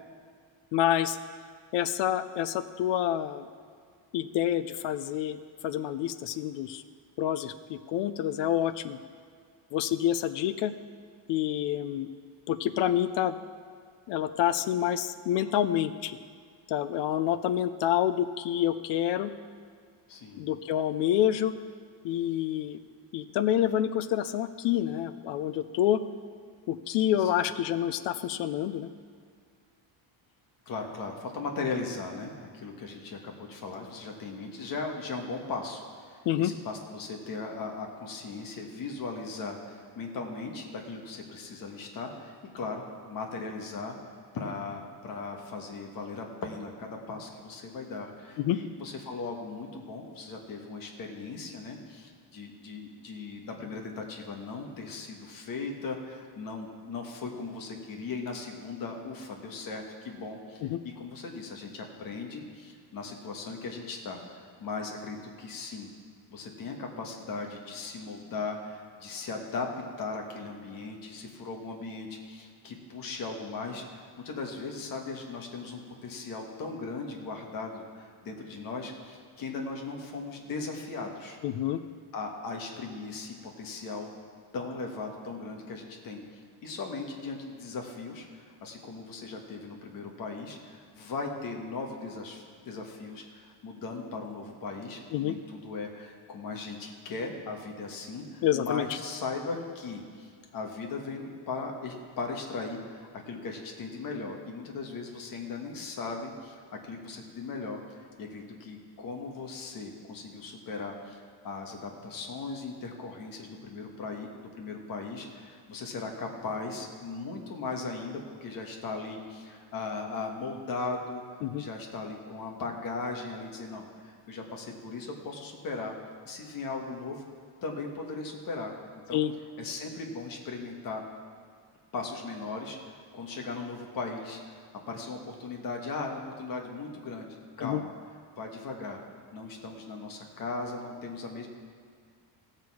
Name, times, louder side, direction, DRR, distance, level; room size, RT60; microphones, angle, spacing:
voice 1, 0.7-1.2 1.7-3.5 4.1-6.8 7.2-9.0 9.7-10.7 11.3-12.1 12.5-13.4 14.1-16.2 16.7-19.3 20.4-21.5 22.0-22.8 23.1-26.0 26.7-28.9 36.3-36.5 48.4-48.6 60.6-60.8 81.4-81.8 95.1-95.4 98.4-98.9 121.4-121.6 129.1-129.3 137.6-137.8, left 11 dB, 60° left, 12 dB, 0.6 m, -28 dB
voice 2, 20.1-20.5 26.9-27.5 30.7-43.9 44.3-60.7 61.0-65.9 66.3-81.4 82.1-84.1 84.5-121.2 121.6-125.9 126.3-127.3 127.6-128.7 129.1-129.2 129.6-131.0 131.9-134.4 134.9-137.9 138.3-139.0 139.3-141.5, left 4 dB, 45° left, 2 dB, 1.4 m, -38 dB
16.5 x 6.7 x 4.8 m, 2.1 s
cardioid pair, 180°, 48 cm